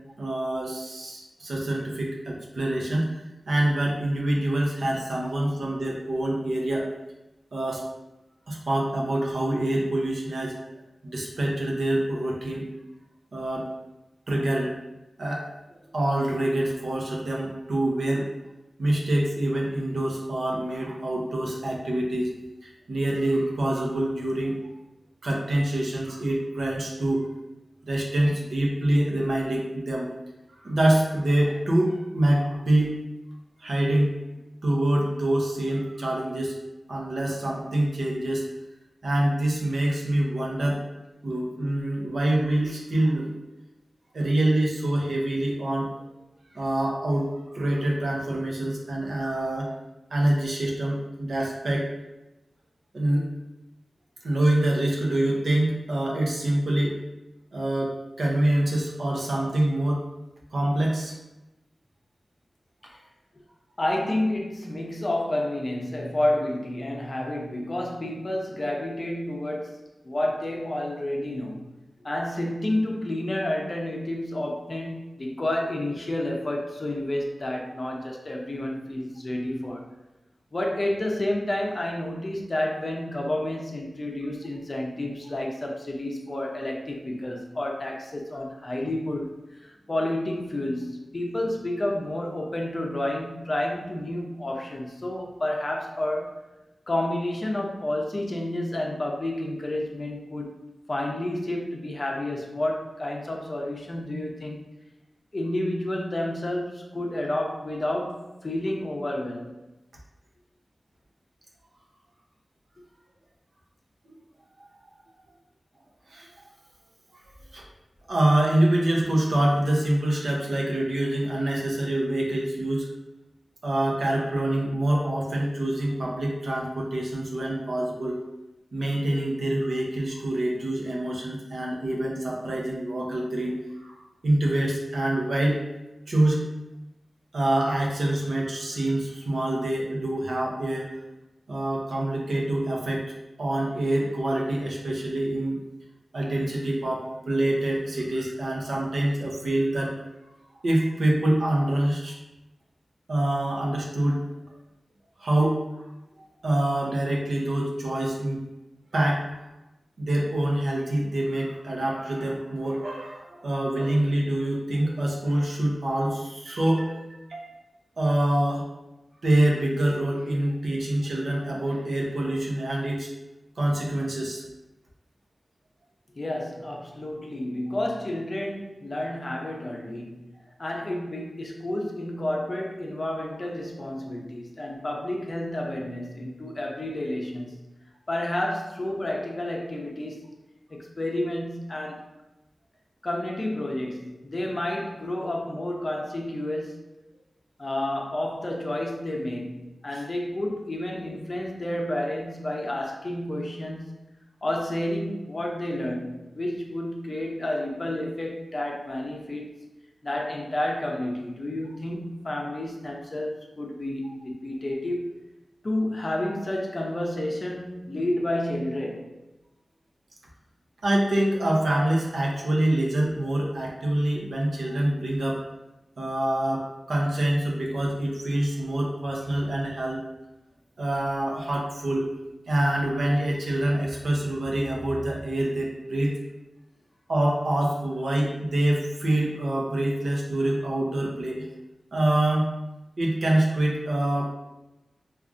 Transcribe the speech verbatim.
uh, s- scientific exploration, and when individuals had someone from their own area uh, sp- spark about how air pollution has disrupted their routine, uh, triggered uh, all regrets forced them to wear mistakes even indoors or made outdoors activities nearly impossible during curtain sessions. It grants to residents deeply reminding them that they too might be heading toward those same challenges unless something changes. And this makes me wonder, mm, why we still really so heavily on uh, outdated transformations and uh, energy system aspect, n- knowing the risk. Do you think uh, it's simply uh, conveniences or something more complex? I think it's mix of convenience, affordability and habit because people gravitate towards what they already know. And shifting to cleaner alternatives often require initial effort to invest that not just everyone feels ready for. But at the same time, I noticed that when governments introduce incentives like subsidies for electric vehicles or taxes on highly pol- polluting fuels, people become more open to drawing, trying to new options. So perhaps our combination of policy changes and public encouragement could finally shift behaviors. What kinds of solutions do you think individuals themselves could adopt without feeling overwhelmed? Uh, individuals could start with the simple steps like reducing unnecessary vehicles use, uh, carpooling more often, choosing public transportations when possible, maintaining their vehicles to reduce emissions, and even surprising local green innovates. And while choose uh, actions might seem small, they do have a uh, communicative effect on air quality, especially in density populated cities. And sometimes I feel that if people under, uh, understood how uh, directly those choices impact their own healthy, they may adapt to them more uh, willingly. Do you think a school should also uh, play a bigger role in teaching children about air pollution and its consequences? Yes, absolutely. Because children learn habit early, and it be, schools incorporate environmental responsibilities and public health awareness into everyday lessons. Perhaps through practical activities, experiments, and community projects, they might grow up more conscious uh, of the choice they make, and they could even influence their parents by asking questions or sharing what they learned, which would create a ripple effect that benefits that entire community. Do you think families themselves could be repetitive to having such conversation led by children? I think uh, families actually listen more actively when children bring up uh, concerns because it feels more personal and help, uh, heartful. And when a children express worry about the air they breathe or ask why they feel uh, breathless during outdoor play, uh, it can create uh,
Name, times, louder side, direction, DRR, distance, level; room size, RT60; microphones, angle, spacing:
voice 1, 0.2-3.2 3.5-6.9 7.5-7.8 8.5-10.6 11.0-12.7 13.3-13.7 14.3-14.7 15.2-15.5 15.9-18.3 18.8-22.3 22.6-24.6 25.2-27.3 27.8-30.1 30.6-32.9 33.6-34.1 34.6-36.6 36.9-38.5 39.0-40.8 41.2-43.3 44.1-45.9 46.5-49.7 50.1-51.9 52.9-53.3 54.2-57.0 57.5-60.0 60.5-61.1 114.6-114.7 116.1-116.3 117.5-117.6 118.1-122.9 123.6-128.2 128.7-134.0 134.2-135.6 136.1-136.4 137.3-140.9 141.5-143.0 143.4-145.6 146.1-150.0 150.6-152.1 153.1-154.2 155.2-155.6 156.2-158.4 158.9-159.4 160.0-167.0 167.3-167.6 168.0-168.7 169.2-173.1 173.6-174.4 199.9-200.0 214.0-214.1 220.8-225.4 226.0-230.0 230.8-232.1 232.5-236.1 237.1-241.4 241.9-242.5 243.0-244.3, right 1 dB, 80° right, -2 dB, 0.7 m, -25 dB
voice 2, 63.8-71.7 72.0-79.9 80.5-96.4 96.9-100.6 100.9-104.6 105.3-109.6 176.2-180.3 180.6-187.6 188.1-190.2 190.7-192.0 193.0-196.8 197.6-203.9 204.4-209.5 210.0-215.1 215.6-219.1, left 1 dB, 40° left, 0 dB, 0.6 m, -30 dB
4.6 x 2.4 x 2.5 m, 1.0 s
wide cardioid pair, 105°, 0 cm